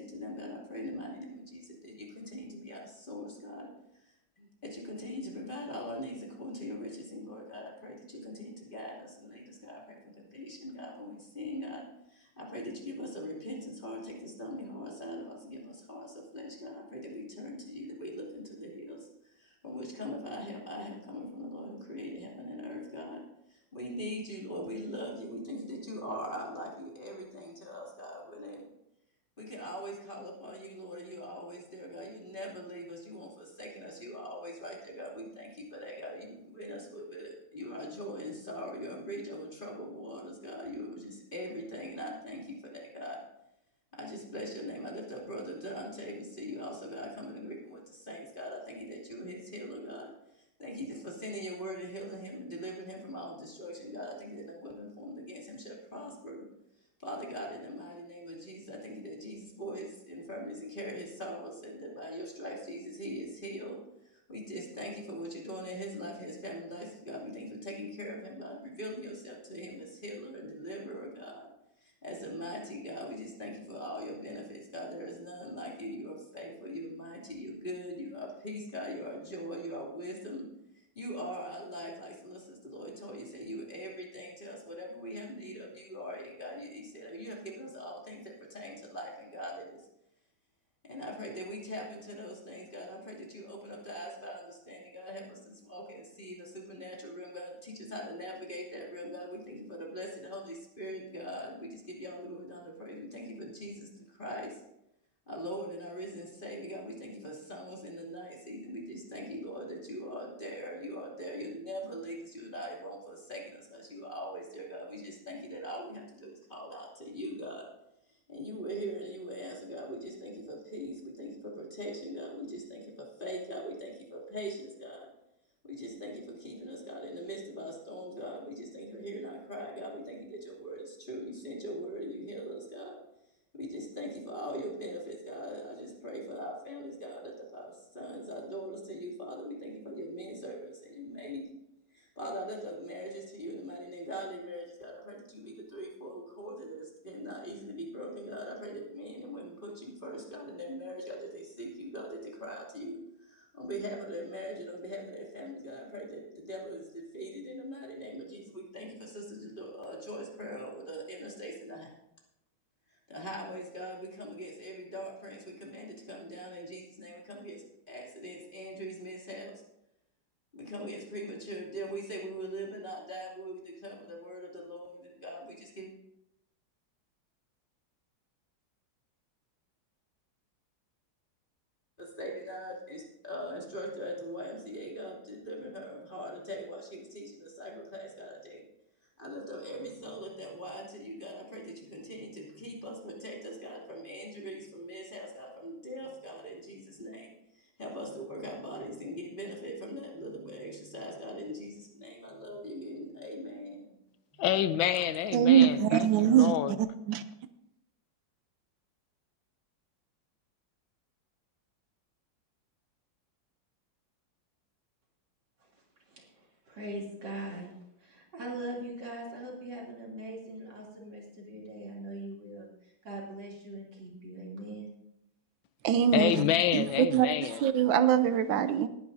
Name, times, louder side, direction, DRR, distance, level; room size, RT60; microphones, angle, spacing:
voice 1, 0.0-3.7 4.0-23.2 23.5-28.7 29.4-43.2 43.9-56.5 57.0-71.5 71.8-80.5 80.7-89.9 90.8-104.6 105.3-117.7 118.3-125.1 125.6-133.0 133.5-141.5 141.9-161.9 162.9-169.6 170.5-175.9 182.0-188.6 189.2-204.0 204.3-204.4, equal, 25° left, -2 dB, 2.9 m, -42 dB
voice 2, 204.4-206.8 226.1-227.6, left 11 dB, 80° left, 13 dB, 1.4 m, -28 dB
voice 3, 205.3-206.5 206.8-207.2 225.8-226.4 226.7-228.9, right 10 dB, 85° right, 12 dB, 1.3 m, -24 dB
voice 4, 215.6-224.9, right 1 dB, 65° right, -3 dB, 3.6 m, -42 dB
19.5 x 10.0 x 2.7 m, 0.81 s
omnidirectional pair, 2.1 m